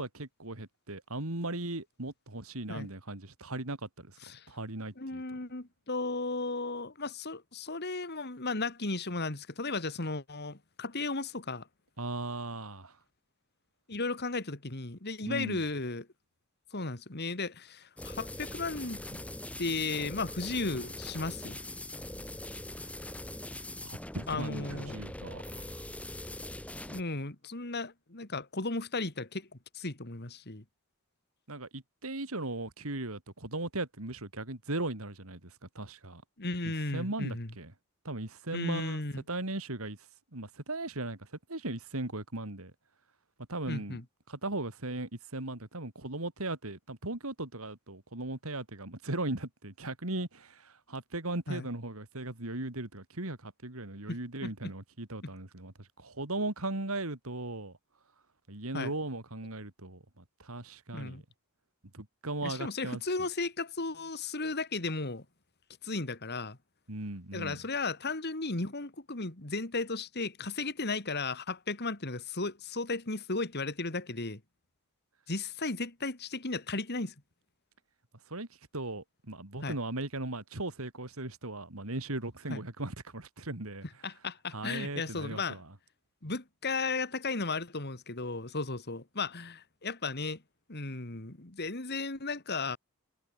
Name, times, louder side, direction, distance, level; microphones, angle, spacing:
voice 1, 0.0-4.2 4.5-5.2 12.0-12.9 15.2-15.6 23.8-25.8 31.5-36.2 36.9-37.7 38.0-39.0 39.3-40.0 40.3-42.7 43.5-44.0 44.3-57.7 58.5-61.2 61.9-63.0 66.9-67.6 78.3-78.5 78.7-83.8 84.5-85.7, right 2 dB, 70° right, 3.0 m, -38 dB
voice 2, 5.0-11.7 13.9-16.1 16.7-19.2 19.6-21.6 24.3-25.0 26.9-30.6 36.4-37.5 38.5-39.2 43.7-44.0 51.5-51.7 54.1-54.7 55.2-55.3 58.7-58.9 60.9-61.2 62.4-65.2 65.8-66.6 67.3-74.4 75.3-77.1 79.6-79.8 82.5-82.6 84.0-85.6 86.2-90.4 90.7-92.8, left 3 dB, 45° left, 2.5 m, -35 dB
sound 1, 18.0-27.0, left 1 dB, 5° left, 1.3 m, -42 dB
head